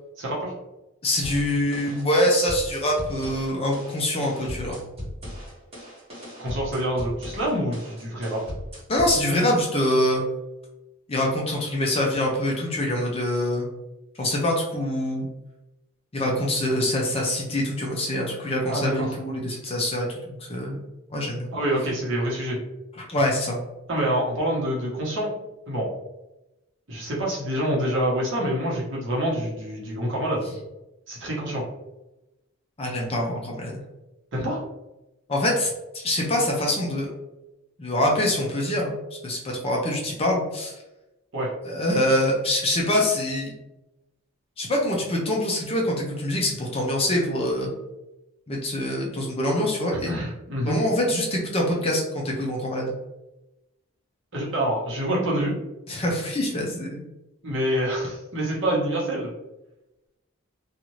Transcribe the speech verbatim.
C'est un rappeur? C'est du... Ouais, ça, c'est du rap euh, inconscient un peu, tu vois. Conscience, c'est-à-dire du slam ou du, du vrai rap? Non, non, c'est du vrai rap, juste... Euh... Il raconte, entre guillemets, sa vie un peu et tout, tu vois, il est en mode... Euh... J'en sais pas, un truc où... Il raconte sa, sa, sa cité et tout, tu vois, c'est un truc où il raconte Ah, sa vie, d'accord. pour les décès de sa sœur et tout, donc... Euh... Ouais, j'aime Ah oui, ok, c'est des vrais sujets. bien. Ouais, c'est ça. Non, mais en, en parlant de, de conscient, bon, je sais pas si des gens ont déjà avoué ça, mais moi j'écoute vraiment du, du, du Grand Corps Malade. C'est très conscient. Ah, j'aime pas, encore malade. T'aimes pas? En fait, je sais pas sa façon de, de rapper, si on peut dire, parce que c'est pas trop rapper, juste y parle. Ouais. Euh, je je sais pas, c'est. Je sais pas comment tu peux t'ambiancer, tu vois, quand t'écoutes une musique, c'est pour t'ambiancer, pour euh, mettre euh, dans une bonne ambiance, tu vois. Et Mhm. vraiment, en fait, juste écouter un podcast quand t'écoutes Grand Malade. Je- Alors, je vois le point de vue, Ah oui, bah, c'est. mais, mais c'est pas universel.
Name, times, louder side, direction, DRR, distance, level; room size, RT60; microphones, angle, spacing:
voice 1, 0.2-0.5 6.4-8.4 18.7-19.1 21.5-22.6 23.9-25.3 25.7-25.9 26.9-30.4 31.1-31.6 34.3-34.6 41.3-41.5 49.9-50.8 54.3-55.5 57.4-59.3, right 1 dB, 55° right, -4 dB, 0.9 m, -26 dB
voice 2, 1.0-4.8 8.9-10.2 11.1-13.7 14.2-15.3 16.1-20.8 21.1-21.5 23.1-23.6 32.8-33.8 35.3-37.1 37.8-39.0 39.2-40.8 41.6-43.5 44.6-47.7 48.5-50.1 50.7-52.9 55.9-57.0, left 1 dB, 25° left, -1 dB, 0.5 m, -25 dB
sound 1, 1.2-9.2, left 1 dB, 25° right, 1.1 m, -38 dB
2.7 x 2.4 x 3.0 m, 0.97 s
head